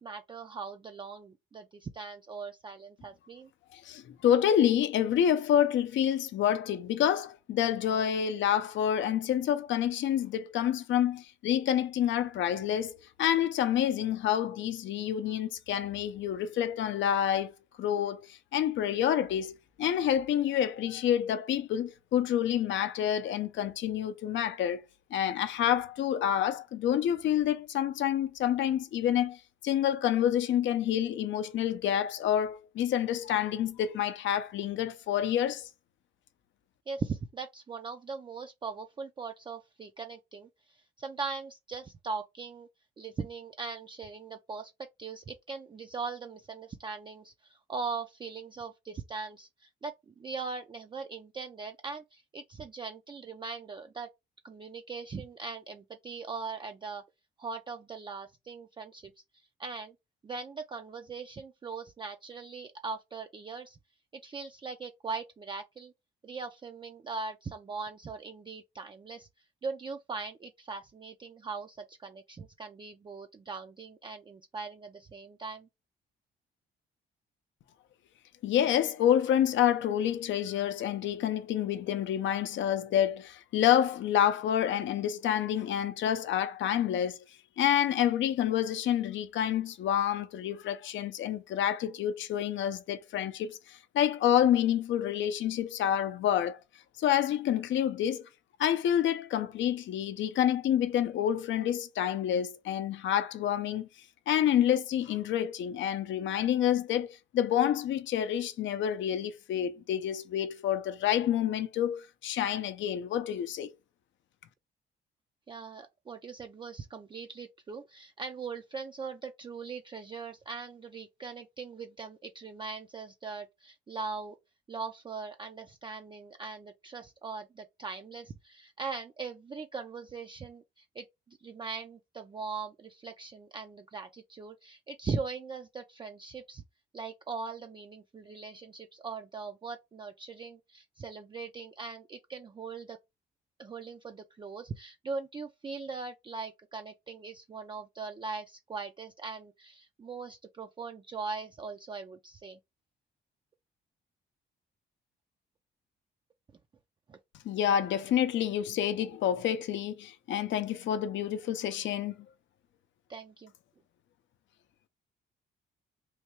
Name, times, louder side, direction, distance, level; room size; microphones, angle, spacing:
voice 1, 0.0-3.5 36.9-42.7 43.0-44.7 45.0-54.1 54.4-57.0 57.4-59.1 59.6-59.9 60.2-63.8 64.2-65.9 66.2-69.3 69.6-75.7 115.5-124.4 124.7-136.6 136.9-143.0 143.6-152.6 157.1-157.2 163.1-163.5, right 4 dB, 25° right, 0.4 m, -40 dB
voice 2, 3.7-17.5 17.8-24.8 25.1-29.4 29.6-35.7 78.4-87.2 87.6-96.6 97.0-98.3 98.6-103.9 104.3-113.7 157.4-162.2, left 10 dB, 70° left, 0.5 m, -28 dB
3.2 x 2.2 x 3.0 m
cardioid pair, 90°, 20 cm